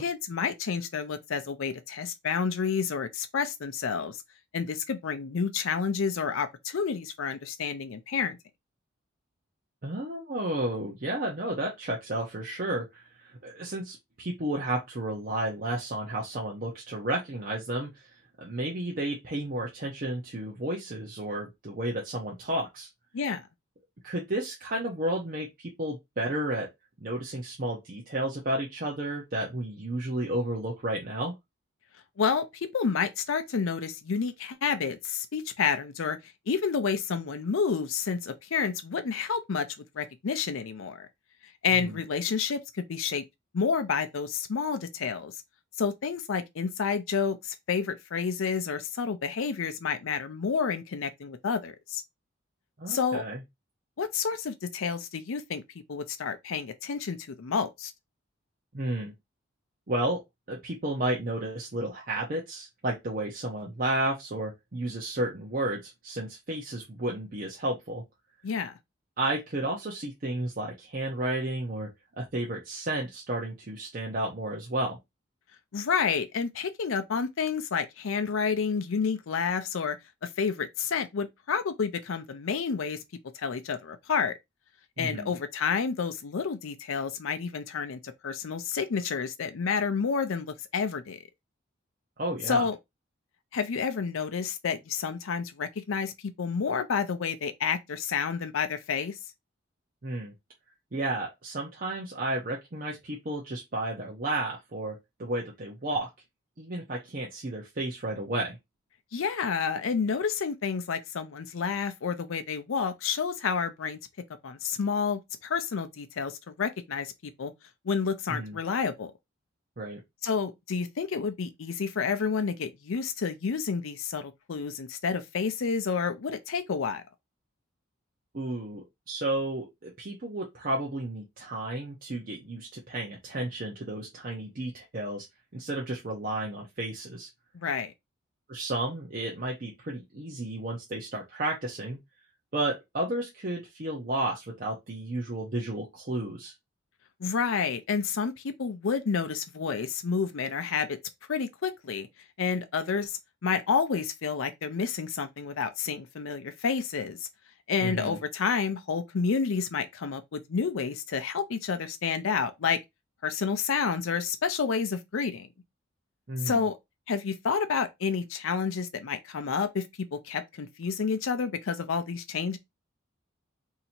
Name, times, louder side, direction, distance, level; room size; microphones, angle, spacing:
voice 1, 0.0-4.2 4.5-8.4 23.1-23.5 32.2-39.7 40.0-41.1 41.6-43.2 43.5-45.3 45.8-52.0 52.9-53.2 54.0-55.6 55.9-57.9 68.4-68.7 75.7-80.0 80.2-83.0 83.3-84.3 85.0-91.2 92.5-92.8 93.5-96.1 96.4-99.2 109.1-114.0 114.4-117.1 117.4-117.5 117.8-119.1 120.2-127.0 137.5-137.9 147.2-151.0 151.3-152.1 152.4-157.3 157.7-162.8 163.2-165.5 166.4-166.8 167.1-172.6, left 6 dB, 80° left, 0.5 m, -29 dB
voice 2, 9.8-18.1 18.4-22.9 24.0-26.7 27.0-31.3 41.8-42.0 52.8-53.4 58.7-59.1 59.9-60.2 60.5-68.0 69.2-71.9 72.2-75.0 85.0-85.3 92.2-92.7 100.0-100.3 100.9-106.1 106.6-108.6 118.3-118.6 119.8-120.0 128.3-135.3 135.5-137.3 138.5-142.0 142.5-146.5 157.8-158.2 166.3-166.7, right 1 dB, 40° right, 0.7 m, -32 dB
2.8 x 2.6 x 4.2 m
head